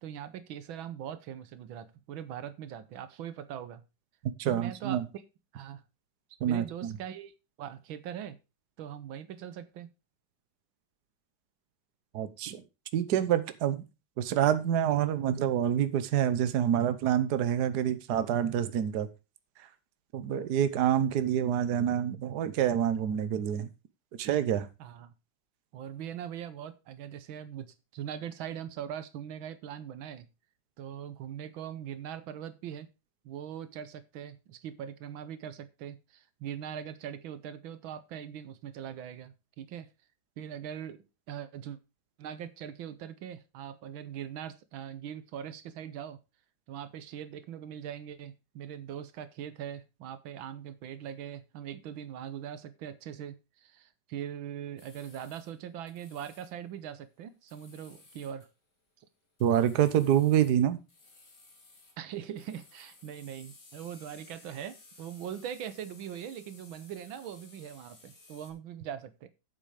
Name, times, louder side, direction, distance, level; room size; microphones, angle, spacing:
voice 1, 0.0-3.8 4.4-5.0 5.5-5.8 6.4-7.3 7.6-8.4 8.8-9.9 24.8-25.1 25.7-30.3 30.8-32.9 33.2-39.9 40.4-41.8 42.2-46.2 46.7-58.5 62.0-69.3, right 9 dB, 90° right, 1.7 m, -41 dB
voice 2, 4.4-5.0 6.4-6.9 12.1-12.6 12.9-13.8 14.2-19.1 20.1-23.7 24.2-24.7 59.4-60.8, right 10 dB, 60° right, 1.4 m, -27 dB
Disk Saw Cuts Alluminium in Workshop, 54.8-55.6 55.9-56.5 57.5-58.5 59.4-60.6 60.9-62.0 62.4-68.5, left 3 dB, 55° left, 3.5 m, -57 dB
8.8 x 7.8 x 4.9 m
omnidirectional pair, 2.1 m